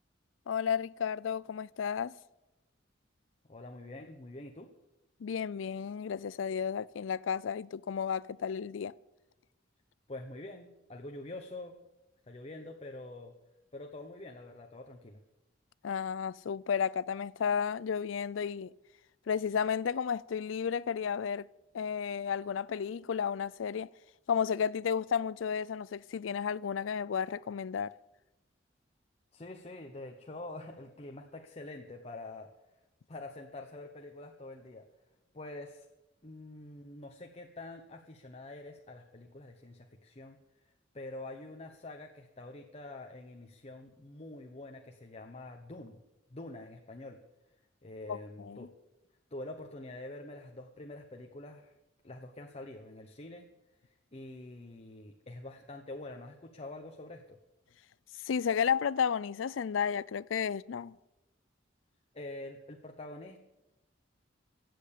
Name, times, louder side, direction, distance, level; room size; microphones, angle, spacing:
voice 1, 0.5-2.1 5.2-8.9 15.8-18.7 19.3-21.5 21.7-23.9 24.3-28.0 48.1-48.7 58.3-61.0, left 7 dB, 90° left, 0.4 m, -32 dB
voice 2, 3.5-4.7 10.1-11.8 12.3-13.3 13.7-15.2 29.3-32.5 33.1-34.8 35.3-35.9 36.2-40.4 40.6-46.0 46.3-47.2 47.8-48.7 49.3-51.7 52.0-53.5 53.8-57.4 62.1-63.5, left 2 dB, 35° left, 1.0 m, -46 dB
15.5 x 7.8 x 8.5 m
head